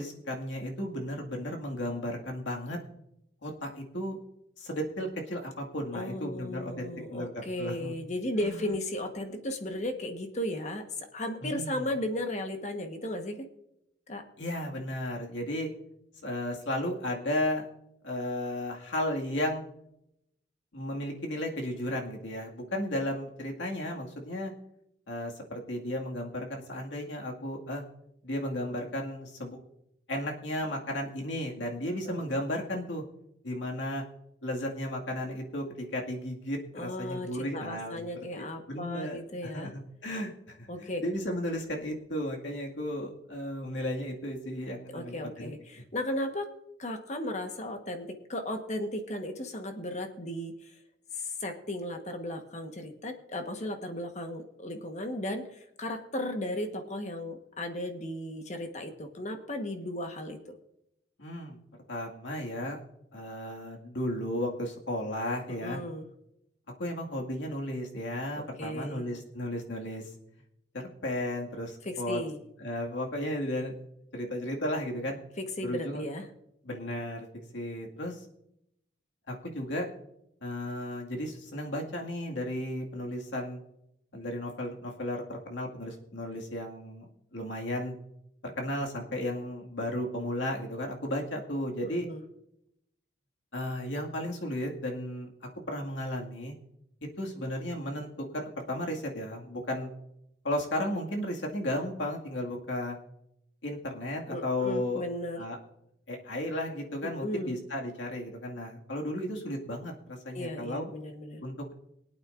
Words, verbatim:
Tuliskannya itu bener-bener menggambarkan banget kota itu sedetil kecil apapun. Nah, itu bener-bener otentik Oh, menurut oke. aku. Jadi definisi otentik tuh sebenarnya kayak gitu ya, se hampir sama Mhm. dengan realitanya gitu nggak sih, Kak? Iya, bener. Jadi, se selalu ada, eee, hal yang memiliki nilai kejujuran gitu ya. Bukan dalam ceritanya, maksudnya, eee, seperti dia menggambarkan seandainya aku eh, dia menggambarkan sebu enaknya makanan ini dan dia bisa menggambarkan tuh, di mana lezatnya makanan itu ketika digigit rasanya Oh, gurih, cita nah rasanya kayak seperti apa bener. gitu ya. Oke. Dia bisa menuliskan itu, makanya aku, eee, menilainya itu sih yang namanya Oke oke. otentik. Nah, kenapa Kakak merasa otentik keotentikan itu sangat berat di setting latar belakang cerita, eee, maksudnya latar belakang lingkungan dan karakter dari tokoh yang ada di cerita itu. Kenapa di dua hal itu? Mmm, pertama ya, eee, dulu waktu sekolah ya, Mhm. aku emang hobinya nulis ya. Pertama Oke. nulis nulis-nulis cerpen, terus quotes, Fiksi. eee, pokoknya dan cerita-ceritalah gitu kan. Fiksi berarti Berujung ya? bener, fiksi. Terus aku juga, eee, jadi senang baca nih dari penulisan dari novel-noveler terkenal, penulis-penulis yang lumayan terkenal sampai yang baru pemula gitu kan, aku baca tuh. Jadi Mhm. Eee, yang paling sulit dan aku pernah mengalami, itu sebenarnya menentukan pertama riset ya, bukan kalau sekarang mungkin risetnya gampang, tinggal buka internet atau, Mhm, bener. eee, A I lah gitu kan, mungkin Mhm. bisa dicari gitu kan. Nah, kalau dulu itu sulit banget rasanya Iya iya, kalau bener bener. untuk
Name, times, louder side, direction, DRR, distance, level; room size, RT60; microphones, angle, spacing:
voice 1, 0.0-2.8 3.4-4.2 4.6-7.9 8.4-8.7 11.4-11.9 14.4-15.7 16.2-17.6 18.0-19.6 20.7-24.5 25.1-27.8 28.2-29.6 30.1-33.0 33.4-34.0 34.4-45.5 61.2-61.6 61.9-62.8 63.1-65.8 66.8-70.1 70.7-72.2 72.6-73.8 74.1-75.2 75.6-76.0 76.6-78.3 79.3-79.9 80.4-83.6 84.1-87.1 87.3-87.9 88.4-92.1 93.5-95.3 95.7-96.5 97.2-99.9 100.4-103.0 103.6-105.0 105.4-105.6 106.1-110.9 111.4-111.7, left 1 dB, 85° left, 0 dB, 2.1 m, -34 dB
voice 2, 5.9-13.4 14.1-14.2 32.0-32.3 36.7-39.7 40.7-41.0 44.9-46.5 46.8-50.7 51.1-60.6 65.5-66.1 68.4-69.0 71.8-72.4 75.4-76.3 91.8-92.2 104.3-105.4 107.0-107.6 110.3-111.4, left 1 dB, 40° left, 5 dB, 1.3 m, -35 dB
23.5 x 8.7 x 2.6 m, 0.79 s
head